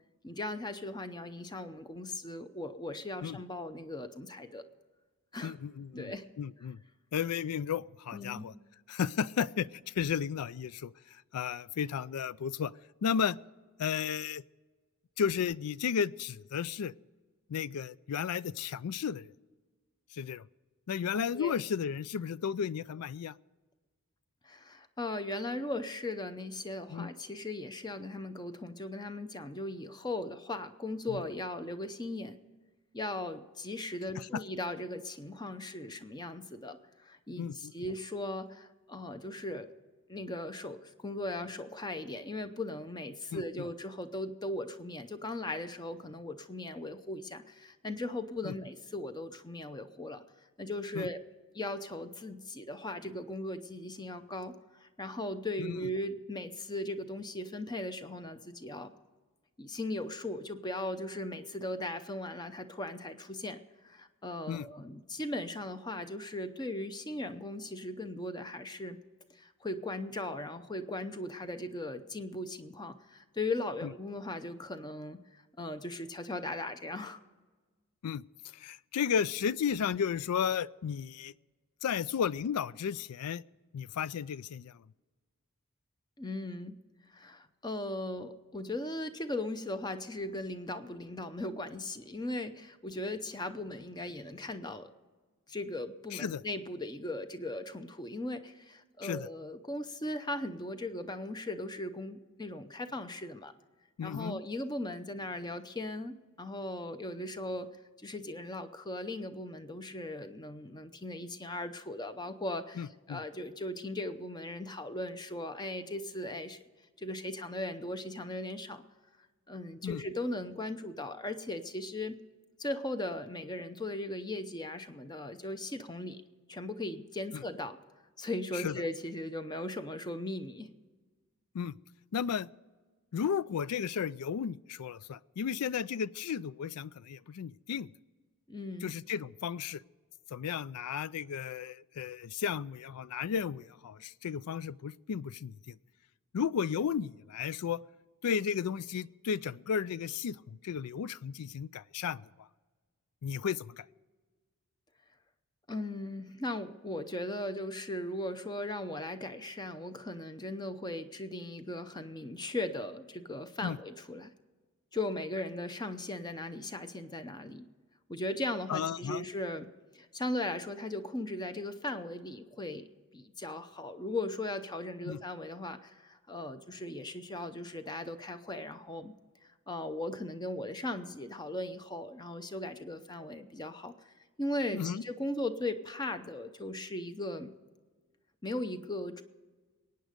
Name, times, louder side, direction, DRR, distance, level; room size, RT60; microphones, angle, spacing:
voice 1, 0.2-4.6 5.3-5.5 5.9-6.2 8.1-8.5 21.3-21.5 24.4-32.4 32.9-39.7 40.1-50.2 50.6-51.2 51.5-58.9 59.6-69.0 69.3-77.2 86.2-86.7 87.1-94.9 95.5-103.5 104.0-107.7 108.0-116.6 117.0-118.8 119.5-122.2 122.6-126.2 126.5-127.8 128.2-130.7 138.5-138.9 155.7-164.3 164.9-167.6 168.1-172.9 173.1-179.1 179.7-187.5 188.4-189.2, left 1 dB, 20° left, 10 dB, 0.6 m, -38 dB
voice 2, 5.4-6.8 7.1-8.5 8.9-10.9 11.3-12.7 13.0-13.4 13.8-14.4 15.2-16.9 17.5-19.3 20.1-20.4 20.9-23.4 26.9-27.1 34.2-34.4 37.4-37.7 43.3-43.4 48.4-48.5 50.9-51.1 55.6-55.8 64.5-64.7 78.0-78.2 78.5-81.3 81.8-83.4 83.7-84.7 96.1-96.4 99.0-99.3 104.0-104.4 112.8-113.2 119.8-120.0 127.3-127.4 128.5-128.7 131.5-131.7 132.1-132.5 133.1-137.9 138.8-139.8 140.3-145.7 146.3-147.8 148.2-152.2 153.2-153.9 163.6-163.8 168.7-169.2 175.0-175.2 184.7-185.0, left 7 dB, 90° left, 20 dB, 0.4 m, -33 dB
21.5 x 9.2 x 5.1 m, 1.3 s
head